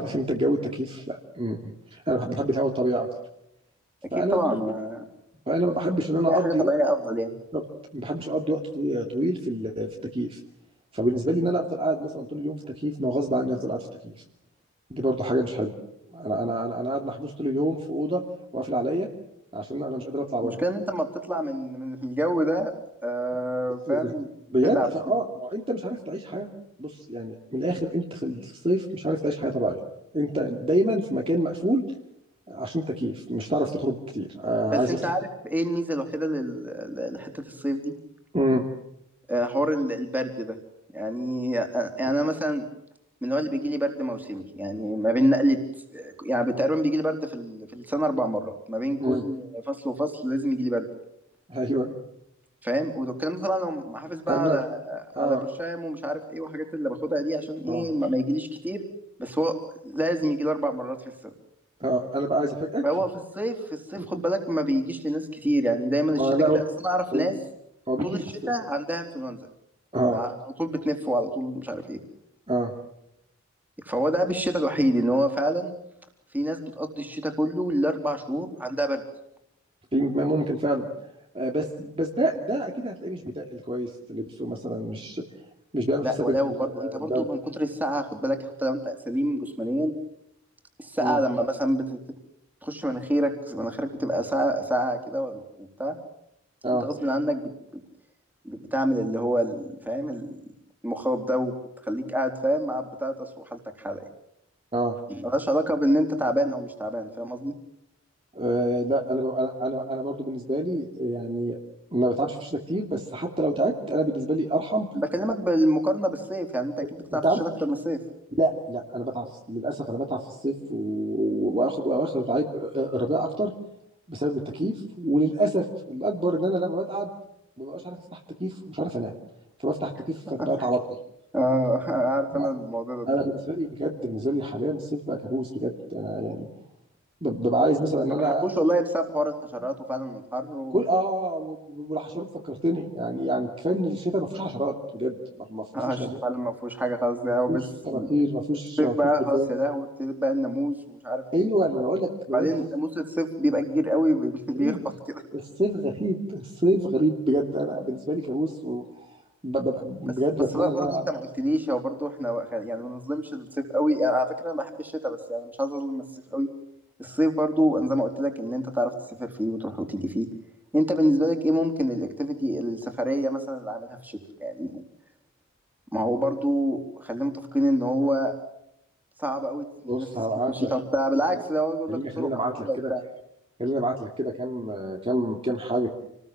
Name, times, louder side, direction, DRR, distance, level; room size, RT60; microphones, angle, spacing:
voice 1, 0.0-3.1 4.1-4.6 5.5-6.7 7.5-7.6 7.9-10.4 10.9-14.1 14.9-15.7 16.1-18.2 18.5-19.1 19.5-20.6 23.9-24.1 24.5-26.5 26.8-29.8 30.1-31.8 32.5-35.0 38.3-38.6 49.0-49.3 51.5-51.9 54.3-54.6 55.1-55.4 57.7-57.9 61.8-62.8 64.0-64.2 66.1-66.6 67.1-67.4 67.9-68.5 69.9-70.2 72.5-72.7 79.9-80.9 81.3-85.2 85.7-87.3 91.0-91.2 96.6-96.9 104.7-105.0 108.3-111.6 111.9-114.9 117.1-117.4 118.3-123.5 124.1-127.1 127.6-129.1 129.6-130.8 132.3-132.5 133.1-136.5 137.2-138.5 140.7-146.2 147.5-148.9 149.3-149.5 151.3-152.5 154.5-154.8 155.3-159.1 159.4-161.0 179.9-180.7 181.3-181.4 181.9-182.9 183.6-185.9, right 1 dB, 25° right, 1 dB, 2.6 m, -27 dB
voice 2, 4.0-5.1 6.2-7.3 20.4-22.7 23.0-24.3 24.6-24.9 34.7-37.9 39.3-40.6 40.9-42.7 43.2-45.6 45.9-50.9 52.6-58.8 59.2-59.6 59.8-61.0 62.8-67.3 68.0-69.4 70.1-70.3 70.6-72.0 73.9-75.7 76.3-79.0 86.0-89.9 90.8-92.0 92.6-96.0 96.7-97.8 98.4-100.4 100.8-101.5 101.9-104.0 105.1-107.5 114.9-118.0 130.3-130.7 131.3-133.2 138.0-140.8 145.7-148.1 148.8-151.5 152.3-154.9 160.5-166.5 167.0-170.3 170.7-174.8 175.9-178.3 179.2-180.1 180.5-183.0, equal, 10° right, 4 dB, 3.8 m, -27 dB
29.0 x 20.0 x 7.7 m, 0.80 s
head